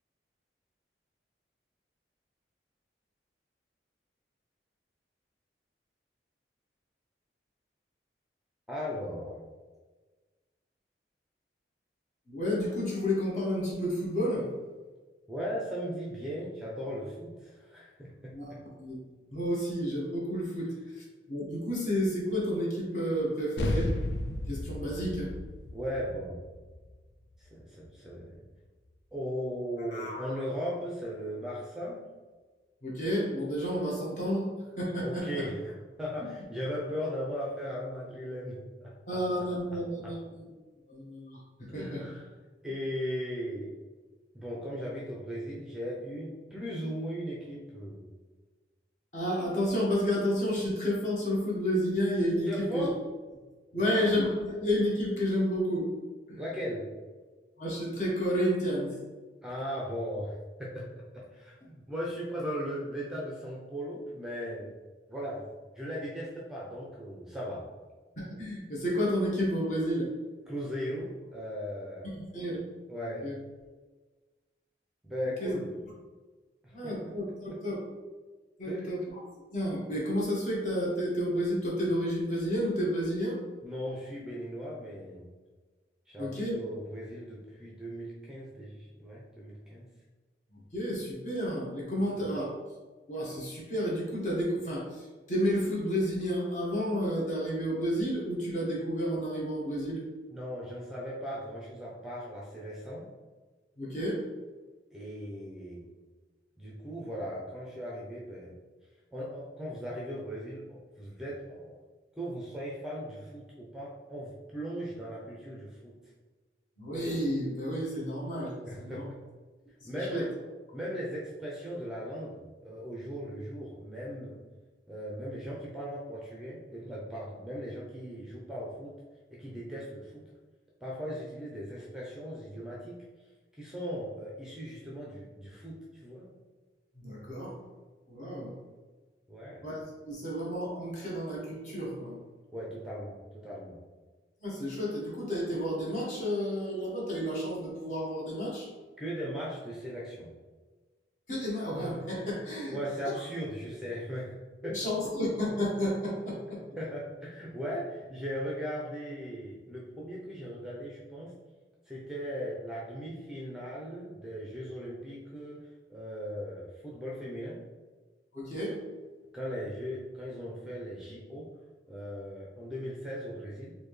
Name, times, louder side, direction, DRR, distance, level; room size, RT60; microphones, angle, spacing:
voice 1, 8.7-9.4 15.3-18.1 25.7-26.4 27.4-28.4 29.1-32.0 35.0-39.2 39.7-40.2 41.7-42.2 42.6-43.7 44.3-48.0 52.5-53.0 53.7-54.2 56.4-56.9 59.4-64.7 65.1-65.5 65.7-67.7 70.5-72.1 72.9-73.3 75.0-75.7 76.6-76.9 77.5-77.6 78.6-78.9 83.6-85.3 86.1-89.9 100.3-103.1 104.9-105.9 106.6-108.5 109.1-111.7 112.2-115.9 118.6-119.2 119.8-120.3 120.7-124.4 124.9-129.0 129.3-130.3 130.8-133.0 133.6-136.3 139.3-139.6 142.5-143.8 149.0-150.3 152.7-154.4 154.6-154.9 156.8-161.3 161.9-167.6 169.3-171.5 171.9-173.7, equal, 5° right, -5 dB, 0.6 m, -38 dB
voice 2, 12.3-14.5 18.3-19.0 19.3-23.9 24.5-25.3 29.9-30.4 32.8-34.5 34.8-35.4 39.1-40.5 40.9-42.0 49.1-52.9 53.7-55.9 56.3-56.4 57.6-59.0 68.2-70.1 72.0-72.6 73.0-73.3 75.4-75.5 76.7-77.8 78.6-79.2 79.5-83.4 86.2-86.6 90.5-92.5 93.1-100.0 103.8-104.2 116.8-119.1 119.8-120.2 136.9-137.6 138.1-138.5 139.6-139.8 140.0-142.2 144.4-148.7 151.3-152.8 154.6-156.6 168.3-168.8, equal, 40° left, -4 dB, 1.2 m, -31 dB
sound 1, 23.6-28.4, left 1 dB, 80° left, 0.4 m, -34 dB
4.3 x 2.7 x 3.1 m, 1.3 s
head